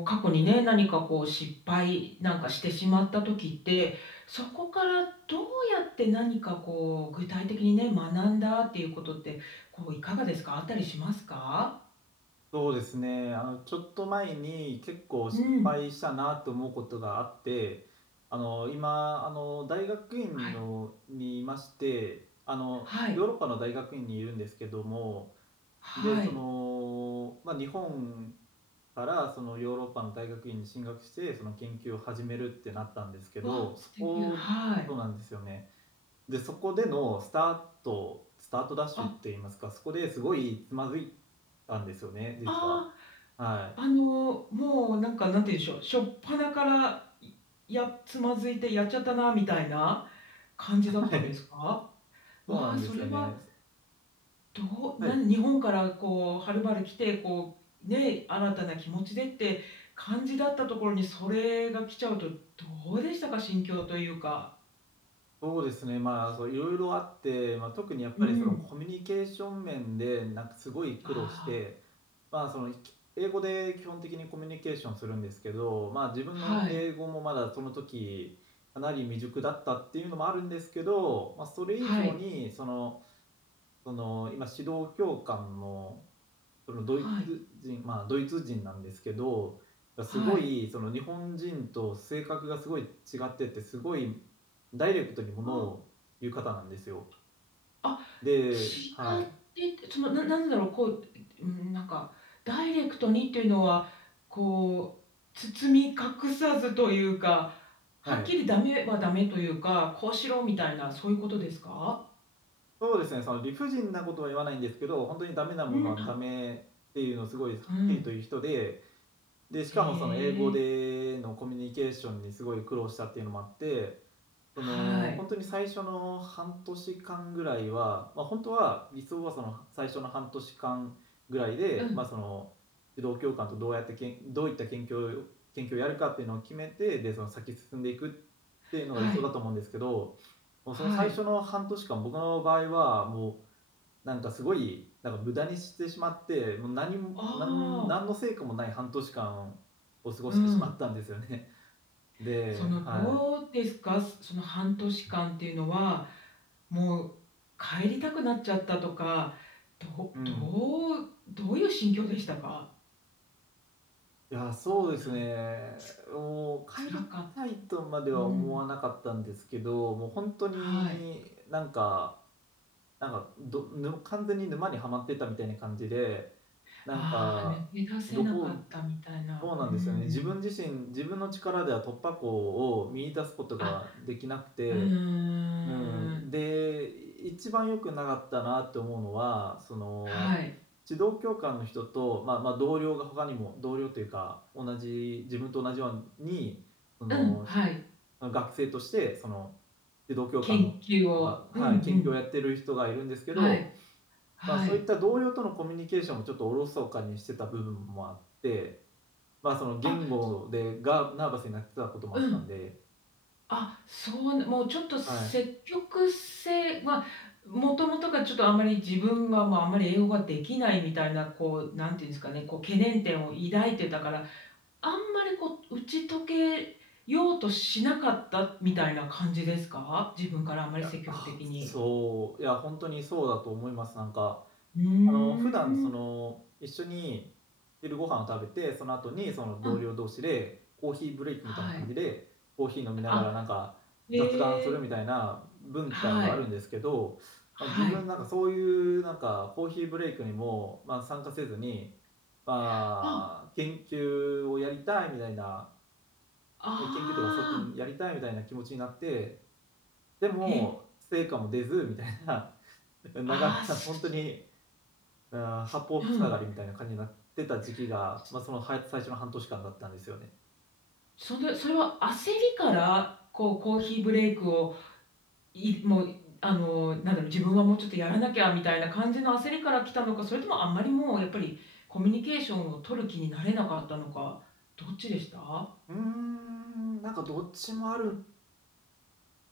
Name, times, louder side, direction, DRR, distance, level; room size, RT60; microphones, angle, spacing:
voice 1, 0.0-5.0 5.3-11.7 15.3-15.7 20.3-20.5 22.9-23.1 25.8-26.3 33.4-33.6 34.1-34.9 39.0-39.1 42.5-42.8 43.8-46.9 47.7-50.2 50.6-51.8 52.5-53.3 54.5-57.5 57.8-62.3 62.6-64.5 68.2-68.6 71.0-71.5 76.4-76.7 81.8-82.1 87.0-87.2 90.1-90.4 95.4-95.7 97.8-98.2 98.6-99.2 99.6-100.9 101.4-102.0 102.5-104.0 104.3-104.9 105.3-107.4 108.0-111.9 115.7-116.1 117.7-118.1 119.7-120.5 124.6-125.2 131.8-132.0 139.0-139.2 140.7-141.1 147.2-147.9 150.3-150.7 152.6-156.2 156.7-157.0 157.6-159.5 159.8-161.0 161.4-162.6 165.0-165.2 166.9-167.2 168.1-168.6 170.6-170.9 176.7-180.3 183.6-183.7 184.7-186.2 190.1-190.5 197.1-197.8 200.4-202.1 203.3-203.6 204.4-204.7 209.8-209.9 212.1-212.4 213.5-224.5 224.8-226.6 227.1-231.7 234.7-235.9 239.6-239.7 241.4-241.8 243.1-243.2 244.1-244.7 245.9-246.3 247.6-248.0 252.7-253.2 256.6-257.6 260.5-260.6 263.3-263.6 266.0-266.3 271.2-273.0 273.3-274.9 275.5-281.5 281.9-284.3 284.8-285.6, left 1 dB, 50° left, -1 dB, 1.2 m, -29 dB
voice 2, 12.5-15.4 15.6-17.8 18.3-22.2 22.5-22.9 23.1-25.2 26.0-28.3 29.0-34.5 34.9-35.6 36.3-37.6 37.8-38.2 38.5-41.1 41.7-42.8 43.4-43.7 51.0-51.3 52.5-53.4 55.0-55.1 65.4-71.7 72.3-72.7 73.2-78.3 78.7-82.9 83.9-86.0 86.7-89.5 90.0-94.2 94.7-95.8 96.2-97.0 98.2-99.3 108.1-108.3 112.8-116.6 116.9-118.8 119.5-123.9 124.6-130.9 131.3-132.5 133.0-135.2 135.5-138.1 138.7-140.3 140.7-143.4 144.0-149.5 150.0-151.4 152.2-153.2 160.1-160.5 164.3-167.0 167.4-172.1 173.0-176.2 176.9-177.6 178.1-178.6 179.4-184.9 185.6-190.3 190.9-196.6 197.0-197.5 198.2-199.5 200.1-200.7 201.2-203.6 204.5-208.2 208.4-208.7 209.4-212.7 215.1-215.4 230.8-231.3 231.6-234.4 235.1-237.3 237.8-240.5 240.8-242.2 242.6-243.7 244.1-251.9 252.5-255.7 256.8-259.3 260.2-260.7 261.1-262.7 263.0-264.4 265.3-267.1 267.4-270.3 285.9-288.1, right 1 dB, 15° right, -1 dB, 0.7 m, -34 dB
4.7 x 2.0 x 3.4 m, 0.43 s
head